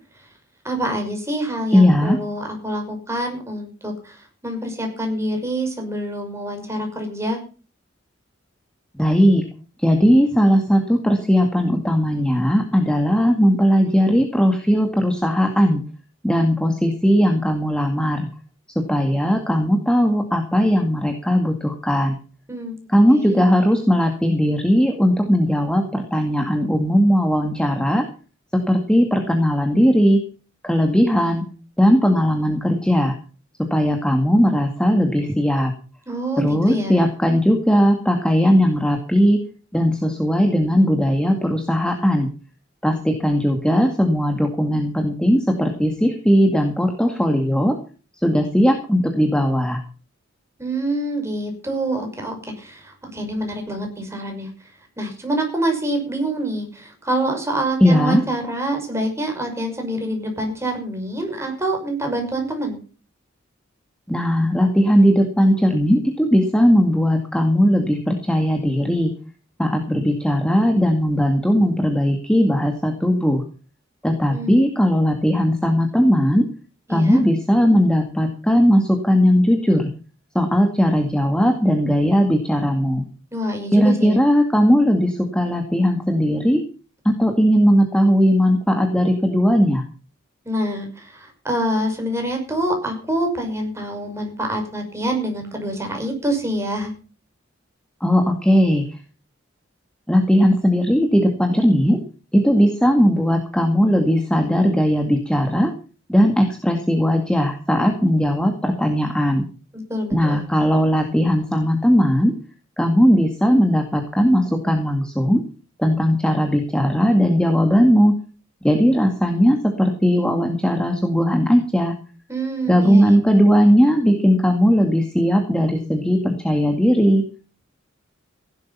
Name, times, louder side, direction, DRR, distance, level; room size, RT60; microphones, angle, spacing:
voice 1, 0.6-7.4 22.5-22.8 23.1-23.4 36.1-37.0 50.6-54.5 55.0-62.8 74.3-74.7 76.9-77.2 83.3-84.2 90.4-96.9 109.7-110.5 122.3-123.2, right 1 dB, 15° right, 3 dB, 5.9 m, -26 dB
voice 2, 1.7-2.2 8.9-9.4 9.8-15.8 16.2-18.3 18.8-22.2 22.9-28.0 28.5-30.2 30.6-31.4 31.8-33.1 33.6-35.7 36.4-39.4 39.7-42.3 42.8-47.8 48.2-49.8 57.8-58.2 64.1-69.1 69.6-73.4 74.0-76.5 76.9-79.9 80.3-83.1 83.7-86.6 87.0-89.8 98.0-98.8 100.1-102.0 102.3-105.7 106.1-109.5 110.1-112.3 112.8-115.4 115.8-118.2 118.6-121.9 122.7-127.2, equal, 5° left, 3 dB, 2.0 m, -18 dB
16.0 x 11.5 x 5.7 m, 0.38 s
head